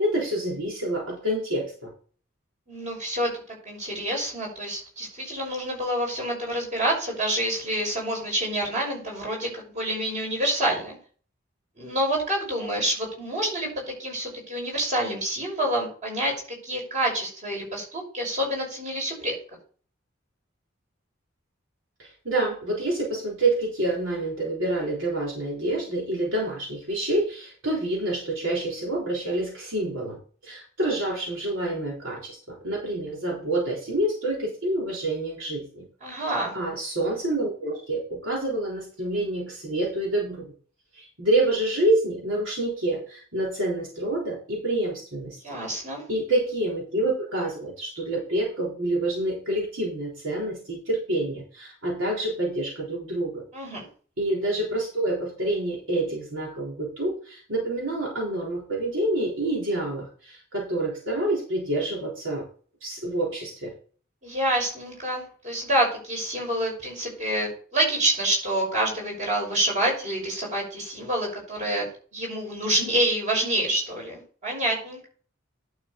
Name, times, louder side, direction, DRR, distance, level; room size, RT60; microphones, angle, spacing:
voice 1, 0.0-1.9 22.0-35.8 36.2-40.5 40.9-45.4 46.1-53.4 54.2-62.4 62.8-63.7, right 1 dB, 75° right, -3 dB, 3.8 m, -27 dB
voice 2, 2.7-3.3 3.6-11.0 11.8-13.7 14.0-16.3 16.6-19.3 36.0-36.6 45.4-46.0 53.5-53.9 64.2-71.9 72.1-75.1, right 1 dB, 35° right, -1 dB, 6.0 m, -27 dB
11.5 x 6.6 x 4.1 m, 0.41 s
head